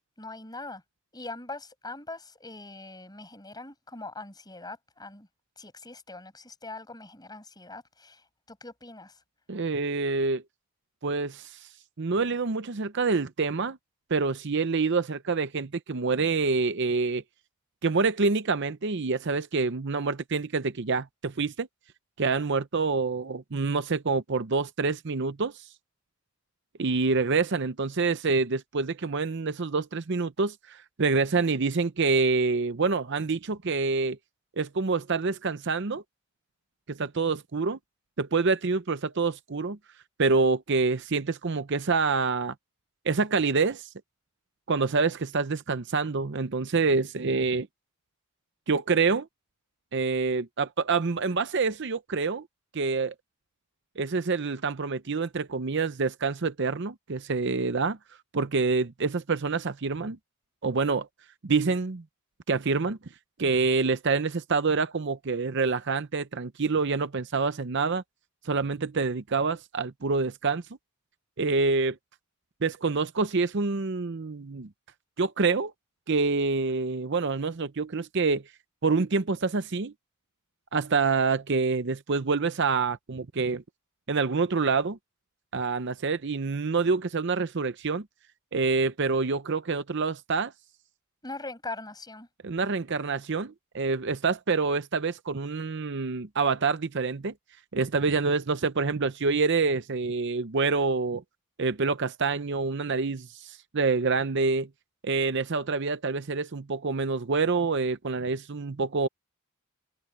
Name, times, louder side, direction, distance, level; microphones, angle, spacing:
voice 1, 0.2-0.8 1.1-5.3 5.6-9.2 91.2-92.3, left 2 dB, 20° left, 7.1 m, -42 dB
voice 2, 9.5-10.4 11.0-11.6 12.0-13.8 14.1-17.2 17.8-21.7 22.2-25.6 26.8-34.2 34.6-36.0 36.9-37.8 38.2-39.8 40.2-42.5 43.1-43.9 44.7-47.7 48.7-49.3 49.9-52.5 52.7-53.1 54.0-58.0 58.3-60.2 60.6-61.1 61.4-62.0 62.5-63.0 63.4-68.0 68.4-70.6 71.4-72.0 72.6-74.7 75.2-75.7 76.1-78.4 78.8-79.9 80.7-83.6 84.1-85.0 85.5-88.0 88.5-90.5 92.4-97.3 97.7-101.2 101.6-104.7 105.0-109.1, right 4 dB, 50° right, 0.7 m, -27 dB
head